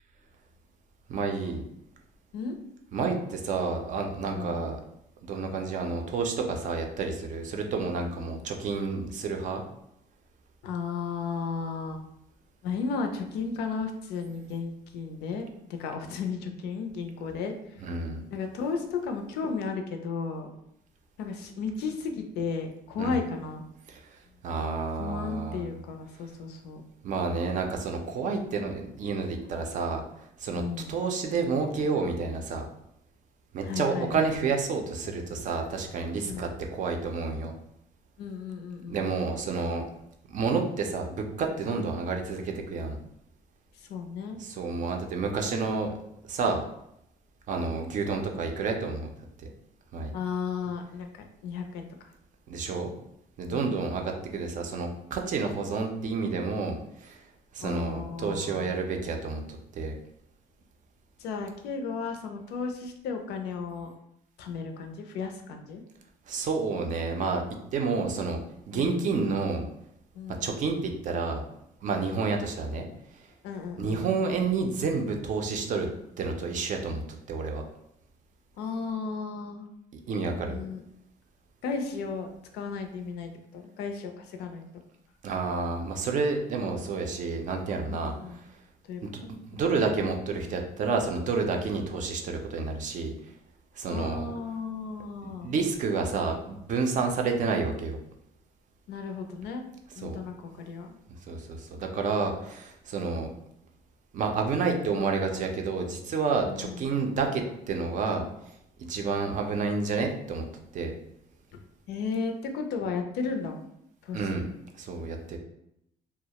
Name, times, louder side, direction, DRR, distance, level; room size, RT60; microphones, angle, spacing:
voice 1, 1.1-1.6 2.9-4.8 5.2-9.6 17.8-18.2 23.0-23.2 23.9-24.2 24.4-25.7 27.0-30.0 30.4-30.6 30.9-32.6 33.5-37.5 38.9-39.8 40.3-43.0 44.4-46.0 46.2-46.6 47.5-49.1 49.4-49.5 49.9-50.1 52.5-52.9 53.4-57.2 57.5-59.4 59.7-60.0 66.3-67.4 67.7-68.4 68.7-69.6 70.4-71.4 71.8-72.9 73.8-75.9 76.2-77.7 80.1-80.6 85.2-88.1 89.0-93.1 93.8-94.3 95.2-98.0 100.0-100.2 101.3-103.3 104.1-108.2 108.9-110.5 110.7-110.9 114.1-114.4 114.7-115.4, right 4 dB, 50° right, 3 dB, 0.4 m, -30 dB
voice 2, 10.6-12.1 12.6-17.8 18.3-20.5 21.2-23.6 25.0-26.8 30.5-30.9 33.6-34.3 36.3-36.5 38.2-39.1 43.8-44.4 50.1-52.1 53.5-53.9 57.6-58.8 61.2-63.9 64.4-65.8 68.7-69.2 70.1-70.7 73.4-74.0 78.6-79.7 80.5-80.8 81.6-82.3 82.5-84.6 87.9-88.4 88.9-89.3 93.9-95.5 98.9-99.7 100.0-100.9 106.5-107.0 111.5-113.6 114.0-114.4, left 5 dB, 80° left, 4 dB, 0.4 m, -34 dB
2.3 x 2.0 x 2.8 m, 0.78 s
cardioid pair, 110°, 17 cm